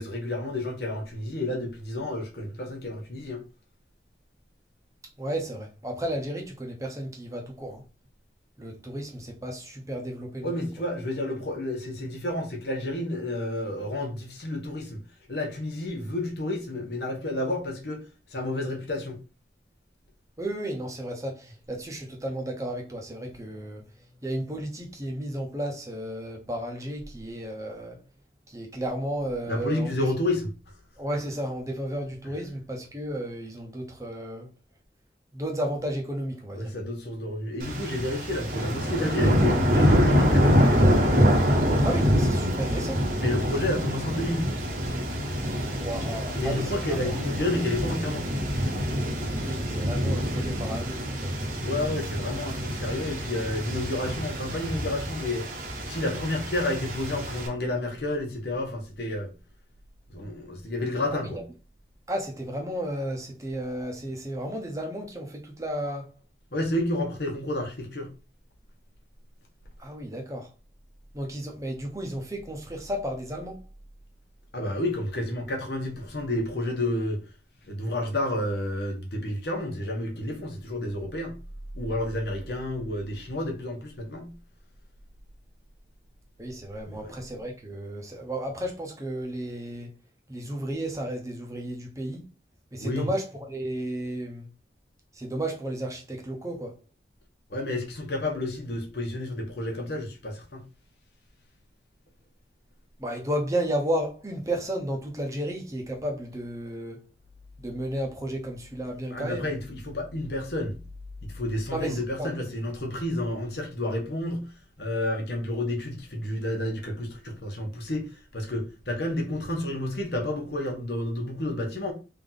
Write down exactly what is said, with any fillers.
régulièrement des gens qui allaient en Tunisie, et là depuis dix ans, je connais plus personne qui allait en Tunisie. Hein. Ouais, c'est vrai. Après, l'Algérie, tu connais personne qui y va tout court. Hein. Le tourisme, c'est pas super développé. Ouais, mais tu vois, je veux dire, le pro... c'est, c'est différent. C'est que l'Algérie euh, rend difficile le tourisme. La Tunisie veut du tourisme, mais n'arrive plus à l'avoir parce que c'est une mauvaise réputation. Oui, oui, oui, non, c'est vrai. Ça. Là-dessus, je suis totalement d'accord avec toi. C'est vrai qu'il y a une politique qui est mise en place euh, par Alger qui est, euh, qui est clairement. Euh, La politique du zéro tourisme. Ouais, c'est ça, en défaveur du tourisme parce qu'ils euh, ont d'autres. Euh, D'autres avantages économiques, on va dire. Ouais, ça a d'autres sources de revenus. Et du coup, j'ai vérifié là. Ah oui, c'est super intéressant. Mais le projet a commencé en deux mille huit. Wow. Et je crois qu'elle a été gérée, mais qu'elle est pas entièrement. C'est vraiment un projet par Alger. Ouais, ouais, c'est vraiment un truc sérieux. Et puis, euh, l'inauguration, enfin, pas l'inauguration, mais si la première pierre a été posée entre Angela Merkel, et cetera. Enfin, c'était. Euh, il y avait le gratin, quoi. Ah, c'était vraiment, euh, c'était, euh, c'est, c'est vraiment des Allemands qui ont fait toute la... Ouais, c'est eux qui ont remporté le concours d'architecture. Ah oui, d'accord. Donc ils ont, mais du coup, ils ont fait construire ça par des Allemands. Ah bah oui, comme quasiment quatre-vingt-dix pour cent des projets de, d'ouvrages d'art euh, des pays du tiers-monde, c'est jamais eux qui les font, c'est toujours des Européens. Ou alors des Américains, ou euh, des Chinois de plus en plus maintenant. Oui, c'est vrai. Bon, après, c'est vrai que... C'est... Bon, après, je pense que les... Les ouvriers, ça reste des ouvriers du pays, mais c'est oui. dommage pour les, c'est dommage pour les architectes locaux, quoi. Ouais, mais est-ce qu'ils sont capables aussi de se positionner sur des projets comme ça? Je suis pas certain. Bah, il doit bien y avoir une personne dans toute l'Algérie qui est capable de, de mener un projet comme celui-là bien carré. Après, il faut, il faut pas une personne, il te faut des centaines de personnes. Là, c'est une entreprise entière qui doit répondre. Euh, avec un bureau d'études qui fait du, du, du calcul structure potentiellement poussé, parce que tu as quand même des contraintes sur une mosquée que tu n'as pas beaucoup ailleurs, dans, dans beaucoup d'autres bâtiments.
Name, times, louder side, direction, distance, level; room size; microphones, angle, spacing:
voice 1, 0.0-3.4 10.4-15.0 15.3-18.0 18.3-19.2 29.5-30.5 32.2-32.3 36.5-40.5 43.2-44.5 46.3-48.5 51.6-55.4 55.9-59.3 60.1-61.4 66.5-68.1 74.5-77.2 77.6-81.3 81.7-84.3 86.9-87.2 92.8-93.1 97.5-100.6 109.1-110.8 111.3-114.4 114.8-121.9, left 1 dB, 70° left, 1.1 m, -30 dB
voice 2, 5.2-7.8 8.6-10.5 20.4-23.8 24.2-28.0 28.5-29.9 31.0-34.5 35.3-36.7 41.8-43.1 45.8-47.2 49.4-51.3 61.1-61.3 62.1-66.2 69.8-70.5 71.1-73.6 86.4-89.9 90.3-92.2 92.7-94.5 95.1-96.8 103.0-107.1 107.6-109.5 111.7-112.3, right 1 dB, 20° right, 0.8 m, -33 dB
sound 1, 37.6-57.5, equal, 50° right, 1.0 m, -25 dB
3.4 x 2.8 x 3.8 m
head